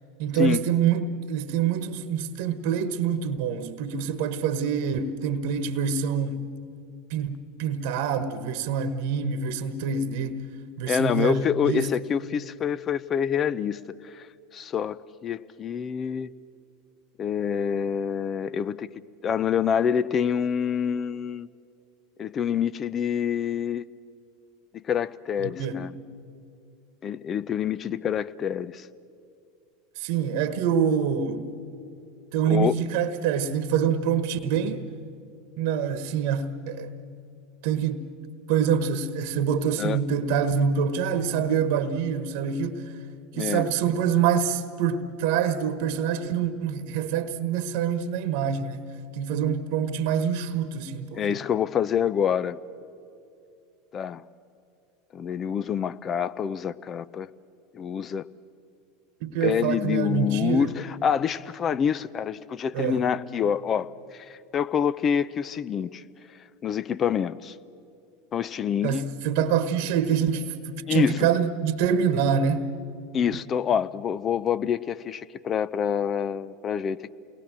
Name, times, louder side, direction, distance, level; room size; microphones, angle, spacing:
voice 1, 0.2-6.4 7.1-10.5 10.8-11.9 25.4-25.9 30.0-31.5 32.3-34.9 35.6-36.9 37.6-38.1 38.5-42.8 43.4-48.9 49.1-51.3 59.2-60.7 62.7-63.1 68.8-72.7, right 7 dB, 65° right, 1.3 m, -26 dB
voice 2, 10.9-14.3 14.5-16.3 17.2-18.9 19.2-21.5 22.2-23.8 24.7-25.9 27.0-28.9 32.5-32.7 39.8-40.0 43.3-43.7 51.1-52.6 53.9-54.2 55.1-57.3 57.7-58.3 59.4-66.0 66.6-67.5 68.3-69.1 70.9-71.3 73.1-77.1, left 8 dB, 35° left, 0.7 m, -26 dB
28.5 x 20.0 x 7.5 m
hypercardioid pair, 90°, 0 cm